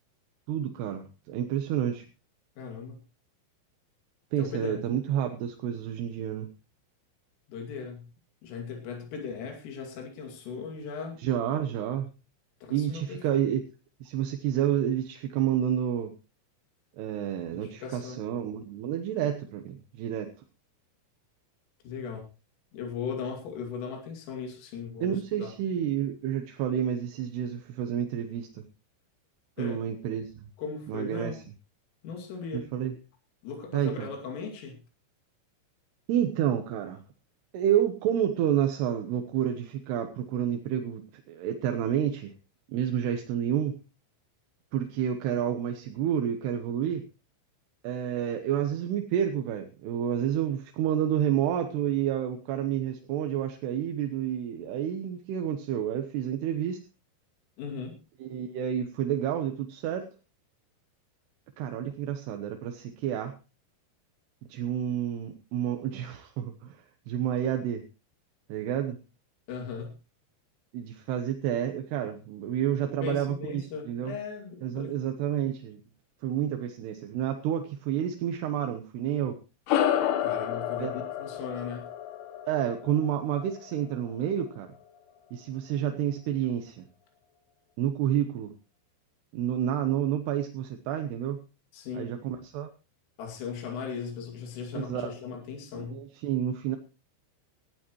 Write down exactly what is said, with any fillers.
Tudo, cara. É impressionante. Caramba. Então, Pensa, é, tá P D F. muito rápido as coisas hoje em dia, né? Doideira. Já interpreta o P D F, já sabe quem eu sou e já Já, já. traço E o meu te fica, perfil. e, e se você quiser, ele te fica mandando é, Notificação. notificação, manda direto pra mim, direto. Que legal. Eu vou dar uma, fo- eu vou dar uma atenção nisso, sim. Eu Vou não sei estudar. se eu já te falei, mas esses dias eu fui fazer uma entrevista para uma É? empresa Como na foi? Não, Grécia. não Não te sabia. falei? Loca- Pra Ah, trabalhar então. localmente? Então, cara, eu, como tô nessa loucura de ficar procurando emprego eternamente, mesmo já estando em um, porque eu quero algo mais seguro e eu quero evoluir, é, eu às vezes me perco, velho. Eu, às vezes eu fico mandando remoto e a- o cara me responde, eu acho que é híbrido, e aí o que que aconteceu? Aí eu fiz a entrevista Uhum. e aí foi legal, deu tudo certo. Cara, olha que engraçado, era para ser Q A de um, uma, de, um- de uma E A D, tá ligado? Aham. E de fazer teste, cara, e eu já trabalhava com isso, Coincidência. entendeu? É, Exa- doido. Exatamente. Foi muita coincidência. Não é à toa que foi eles que me chamaram, não fui nem eu. Caramba, tá vendo como funciona, né? É, quando uma, uma vez que você entra no meio, cara, e se você já tem experiência no currículo, no, na, no, no país que você tá, entendeu? Aí já Sim. começa. A ser um chamariz, as pessoas já, já chama, já Exato. chama atenção. Enfim, no final.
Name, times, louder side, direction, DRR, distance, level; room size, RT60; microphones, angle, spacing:
voice 1, 0.5-2.1 4.3-6.5 11.2-12.1 12.7-13.6 14.0-16.1 17.0-20.3 25.0-28.6 29.6-30.3 30.9-31.4 32.5-33.0 33.7-34.1 36.1-37.0 37.5-42.3 42.7-43.8 44.7-47.0 47.8-56.8 58.2-60.1 61.6-63.4 64.5-67.8 68.5-69.0 70.7-74.2 74.6-75.8 76.2-79.4 80.8-80.9 82.5-84.7 85.3-86.9 87.8-88.5 89.3-91.4 91.9-92.7 94.7-95.1 95.7-96.8, right 10 dB, 70° right, 6 dB, 2.8 m, -29 dB
voice 2, 2.6-3.0 4.4-4.8 7.5-8.1 8.4-11.2 12.6-13.4 17.5-18.2 21.9-22.3 22.7-25.5 29.6-29.8 30.6-31.4 32.0-32.7 33.4-34.8 57.6-58.0 69.5-69.9 72.8-75.0 80.2-81.9 91.7-92.1 93.2-96.0, left 6 dB, 90° left, 3 dB, 5.2 m, -38 dB
sound 1, 79.7-84.4, left 10 dB, 70° left, 2.6 m, -30 dB
18.5 x 14.0 x 3.1 m, 0.31 s
omnidirectional pair, 5.6 m